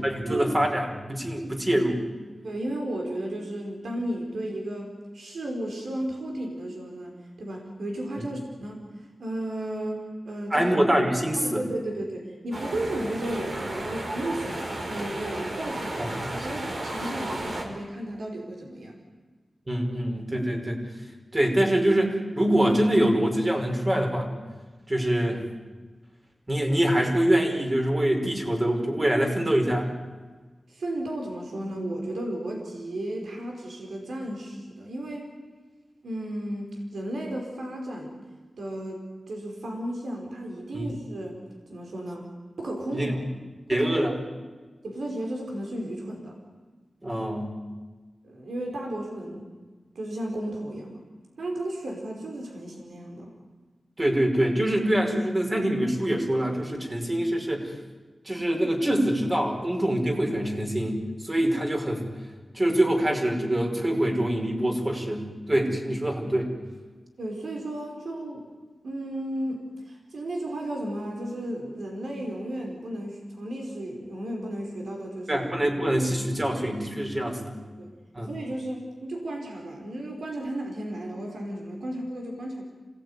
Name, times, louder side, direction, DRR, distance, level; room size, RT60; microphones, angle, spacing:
voice 1, 0.0-2.0 8.2-8.3 10.5-11.6 16.0-16.1 19.7-20.8 21.3-24.3 24.9-25.4 26.5-29.9 40.7-40.9 42.9-43.1 43.7-44.1 47.0-47.5 54.0-57.7 58.3-62.0 62.5-66.5 75.3-77.6 78.1-78.3, right 1 dB, 25° right, 2 dB, 5.3 m, -24 dB
voice 2, 2.4-10.7 11.4-19.0 30.7-35.3 36.0-38.2 38.6-41.4 41.7-42.3 42.6-43.3 43.7-44.0 44.8-46.4 48.2-49.5 49.9-51.0 51.4-53.3 67.2-68.5 68.8-75.5 77.8-77.9 78.2-82.7, right 1 dB, 85° right, 1 dB, 5.1 m, -34 dB
sound 1, 12.5-17.6, right 1 dB, 60° right, 4.4 m, -33 dB
27.5 x 19.0 x 9.8 m, 1.3 s
wide cardioid pair, 95°, 0 cm